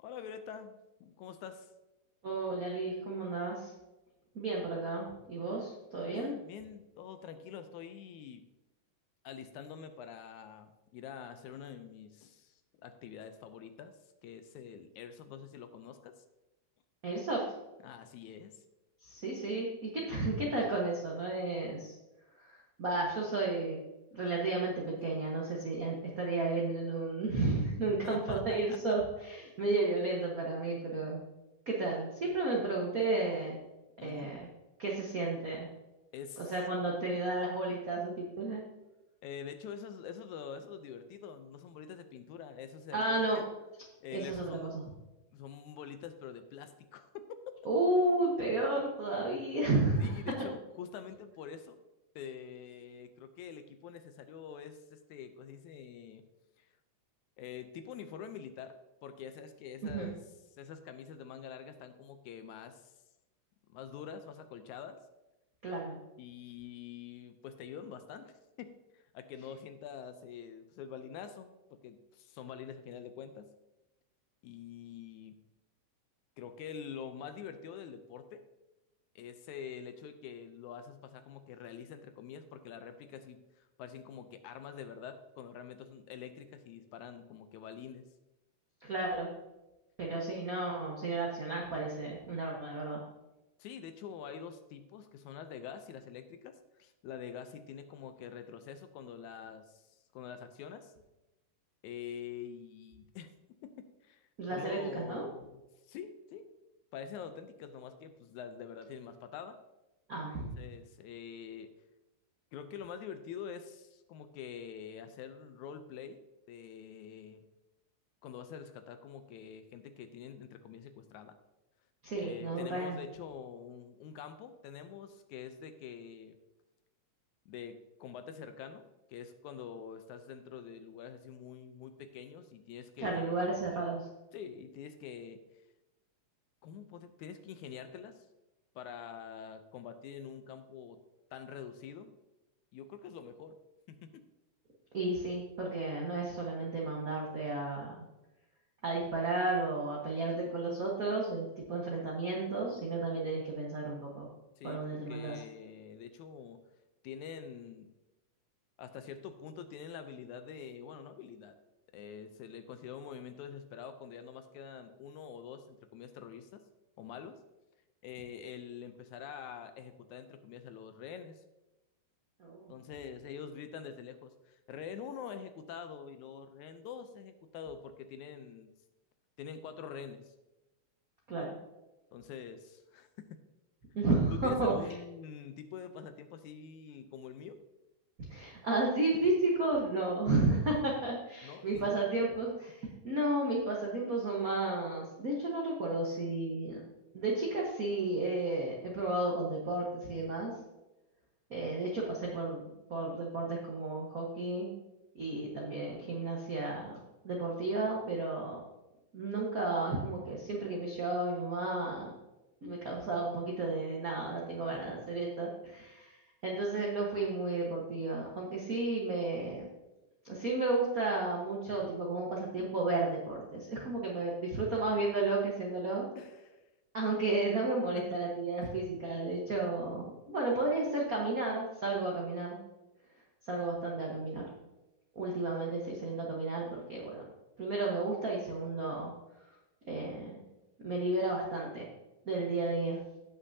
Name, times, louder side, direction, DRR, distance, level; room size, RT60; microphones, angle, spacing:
voice 1, 0.0-1.7 6.0-8.4 9.2-13.9 14.2-16.2 17.8-18.6 28.0-28.6 34.0-34.3 36.1-36.5 37.7-37.8 39.2-43.5 44.0-44.7 45.3-47.3 50.0-51.8 52.2-56.2 56.6-56.7 57.4-60.2 60.6-62.9 63.7-65.0 66.2-73.5 74.4-75.3 76.4-78.4 79.2-88.1 93.6-100.9 101.8-103.3 103.6-105.6 105.9-106.6 106.9-109.6 110.6-111.7 112.5-117.4 118.2-121.4 122.2-126.4 127.5-133.6 134.3-135.4 136.6-138.3 138.8-141.0 141.3-142.1 142.7-143.6 143.9-144.3 154.6-156.6 157.0-157.9 158.8-161.6 161.9-166.6 167.0-167.4 168.0-171.4 172.7-178.7 179.4-180.3 182.1-183.4 184.4-187.6 191.4-192.0 214.7-214.8 226.2-226.7 228.0-228.1, left 7 dB, 80° left, 9 dB, 1.9 m, -46 dB
voice 2, 2.2-3.7 4.3-6.3 17.0-17.4 19.0-21.9 22.4-23.8 24.1-31.2 31.7-33.6 34.0-34.5 34.8-35.7 36.4-38.6 42.9-43.4 44.1-44.8 47.6-50.2 59.8-60.1 65.6-66.0 88.8-89.3 90.0-93.0 104.4-105.3 110.1-110.6 122.0-123.0 133.0-134.1 144.9-148.0 148.8-154.3 154.6-155.3 172.4-172.7 181.3-181.5 183.9-184.7 188.2-196.8 197.1-200.5 201.5-204.7 205.1-207.0 207.2-208.6 209.1-212.1 212.6-219.7 220.2-226.1 226.9-232.6 233.4-234.5 235.1-237.2 237.6-239.1 239.9-240.4 240.8-241.9 242.2-243.0, right 2 dB, 80° right, -3 dB, 0.7 m, -33 dB
16.5 x 6.0 x 2.7 m, 0.99 s
omnidirectional pair, 3.6 m